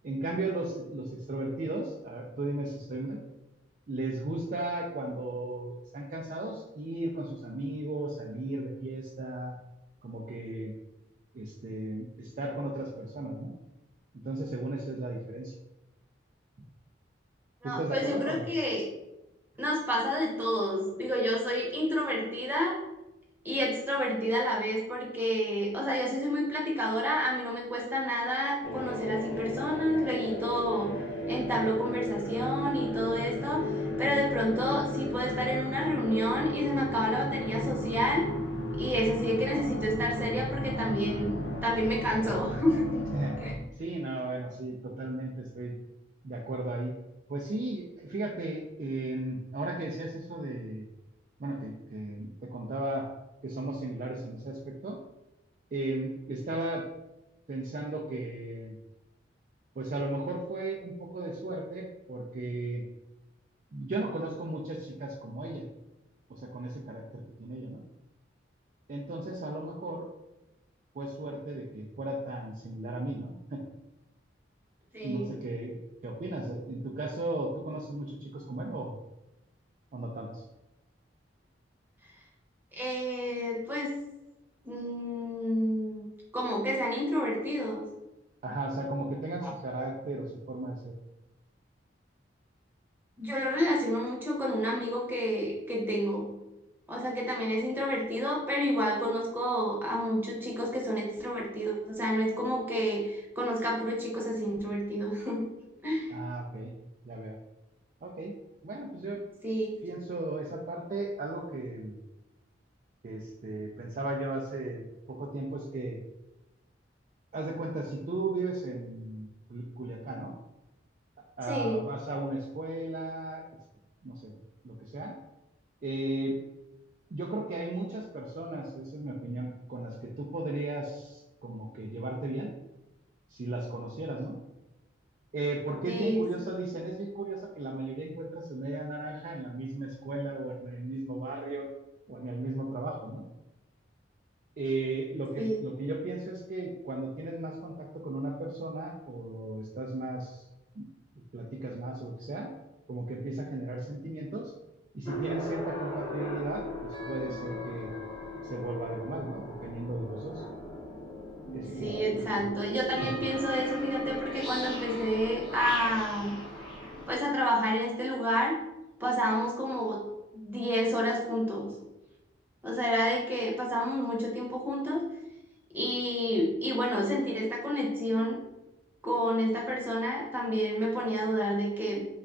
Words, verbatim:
En cambio, los, los extrovertidos, a ver, tú dime si estoy mal, les gusta cuando están cansados ir con sus amigos, salir de fiesta, como que este, estar con otras personas, ¿no? Entonces, según esa es la diferencia. ¿Tú No, estás de pues yo creo acuerdo? que nos pasa de todos. Digo, yo soy introvertida y extrovertida a la vez porque, o sea, yo sí soy muy platicadora, a mí no me cuesta nada conocer así personas, luego entablo conversación y todo esto, pero de pronto sí puedo estar en una reunión y se me acaba la batería social y es así de que necesito estar seria porque también, también me canso. Sí, no, bueno, sí, totalmente estoy de acuerdo ahí. Pues sí, fíjate, eh, ahora que decías eso de, bueno, que, que te contaba que somos similares en ese aspecto, eh, estaba pensando que, pues a lo mejor fue un poco de suerte, porque yo no conozco muchas chicas como ella, o sea, con ese carácter que tiene ella, ¿no? Entonces, a lo mejor fue suerte de que fuera tan similar a mí, ¿no? No sé Sí. qué, qué opinas. En tu caso, ¿tú conoces muchos chicos como él o, o no tantos? Eh, pues, mm, como que sean introvertidos. Ajá, o sea, como que tengan su carácter o su forma de ser. Yo lo relaciono mucho con un amigo que, que tengo. O sea, que también es introvertido, pero igual conozco a muchos chicos que son extrovertidos. O sea, no es como que conozca a puros chicos así introvertidos. Ah, ok, ya veo. Ok, bueno, pues yo Sí. pienso esa parte, algo que este, pensaba yo hace poco tiempo es que, haz de cuenta, si tú vives en Cul- Culiacán, ¿no? Ah, Sí. vas a una escuela, este, no sé, lo que sea. eh, yo creo que hay muchas personas, esa es mi opinión, con las que tú podrías como que llevarte bien si las conocieras, ¿no? Eh, porque es bien Sí. curioso, dicen, es bien curioso que la mayoría encuentra su media naranja en la misma escuela o en el mismo barrio o en el mismo trabajo, ¿no? Eh, lo que, lo Sí. que yo pienso es que cuando tienes más contacto con una persona o estás más, platicas más o lo que sea, como que empieza a generar sentimientos y si tienen cierta compatibilidad, pues puede ser que se vuelva algo más, ¿no? Dependiendo de los dos. Esa es mi Sí, opinión. exacto. Yo también pienso eso, fíjate, porque cuando empecé a, pues a trabajar en este lugar, pasábamos como diez horas juntos. O sea, era de que pasábamos mucho tiempo juntos y, y bueno, sentir esta conexión con esta persona también me ponía a dudar de que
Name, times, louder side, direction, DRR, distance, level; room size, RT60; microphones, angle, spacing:
voice 1, 0.0-3.2 3.9-9.5 10.0-10.7 11.3-13.5 14.2-15.5 17.6-18.5 43.1-43.4 43.8-45.7 46.2-47.0 47.3-50.9 51.4-53.1 53.4-55.0 55.7-56.9 57.5-58.8 59.8-62.8 63.7-65.7 66.3-67.8 68.9-70.1 70.9-73.6 75.0-75.7 76.0-78.9 79.9-80.5 88.4-90.9 106.1-106.7 107.0-107.4 108.0-108.3 108.6-109.2 109.8-112.0 113.0-114.8 115.1-116.0 117.3-120.3 121.4-123.4 124.0-124.4 124.6-125.2 125.8-126.4 127.1-132.5 133.3-134.4 135.3-141.7 142.1-143.2 144.6-150.5 150.8-150.9 151.3-152.5 152.9-154.5 154.9-157.9 158.4-160.4 161.5-162.4 163.0-163.1, right 2 dB, 45° right, -1 dB, 0.4 m, -35 dB
voice 2, 17.6-18.8 19.6-22.8 23.4-30.9 31.3-38.2 38.8-43.0 43.4-43.5 74.9-75.3 82.7-83.9 84.6-86.1 86.3-87.8 89.4-89.5 93.2-96.3 96.9-105.5 105.8-106.2 109.4-109.7 121.5-121.8 135.9-136.2 145.4-145.6 161.8-166.4 167.1-168.5 169.0-170.0 170.3-171.7 172.6-175.0 175.7-178.4 179.0-182.0, equal, 10° right, -3 dB, 0.8 m, -30 dB
sound 1, 28.6-43.5, left 1 dB, 85° left, 0.6 m, -34 dB
sound 2, 155.0-167.1, equal, 25° left, 0.7 m, -37 dB
3.4 x 2.4 x 3.6 m, 0.96 s
head